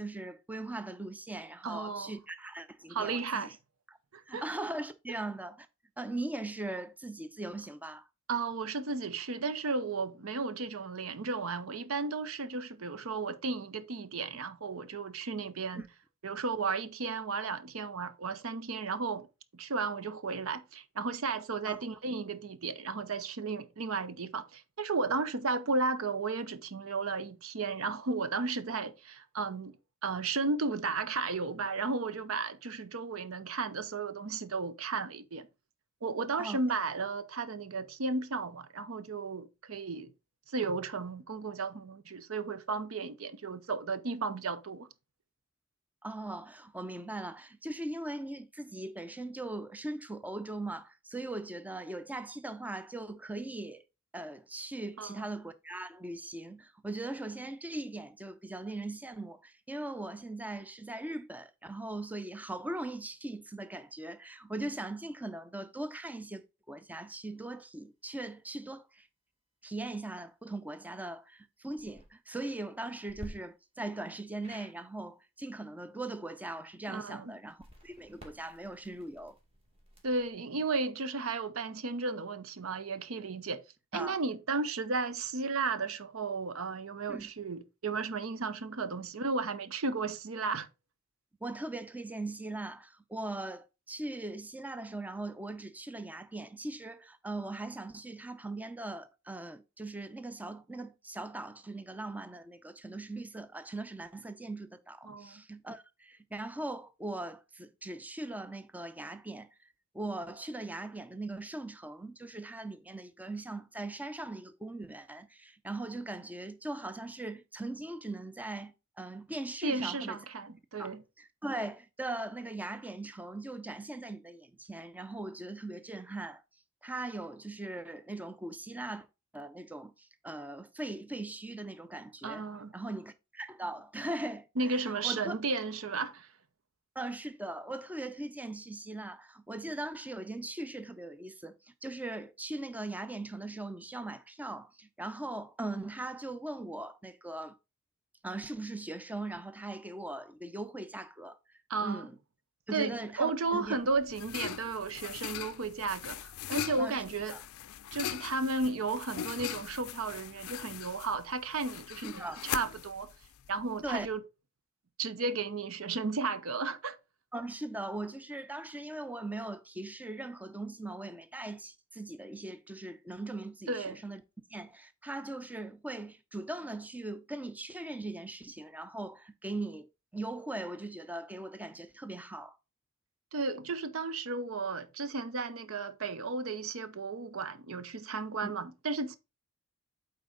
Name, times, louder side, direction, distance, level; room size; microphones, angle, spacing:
voice 1, 0.0-3.5 3.9-4.0 4.3-5.7 6.0-8.1 15.7-15.9 21.7-21.8 36.4-36.6 46.0-53.8 54.1-69.1 69.6-79.4 83.9-84.2 87.1-87.3 91.4-109.5 109.9-120.2 120.8-126.4 126.8-129.1 129.3-132.4 132.7-134.5 134.7-135.3 137.0-147.6 148.2-151.4 151.8-152.1 152.7-153.8 156.8-157.0 157.3-157.4 162.0-162.4 163.8-164.1 167.3-174.2 174.5-182.6 188.4-188.5, right 2 dB, 10° right, 0.5 m, -40 dB
voice 2, 1.6-2.2 2.9-3.6 4.1-4.4 8.3-15.8 16.2-19.3 19.5-29.8 30.0-35.5 36.0-40.1 40.5-44.9 55.0-55.1 76.9-77.3 80.0-83.6 83.9-90.7 105.0-105.4 119.6-121.0 132.2-132.7 134.6-136.3 151.7-152.1 152.7-157.4 157.9-163.1 163.5-164.2 165.0-167.0 173.7-174.0 183.3-189.2, right 4 dB, 80° right, 0.7 m, -34 dB
sound 1, 71.7-72.1 73.1-73.3 74.4-74.7 77.5-80.3, equal, 30° right, 2.2 m, -51 dB
sound 2, 153.5-164.1, left 10 dB, 85° left, 0.4 m, -41 dB
8.6 x 3.9 x 3.8 m
head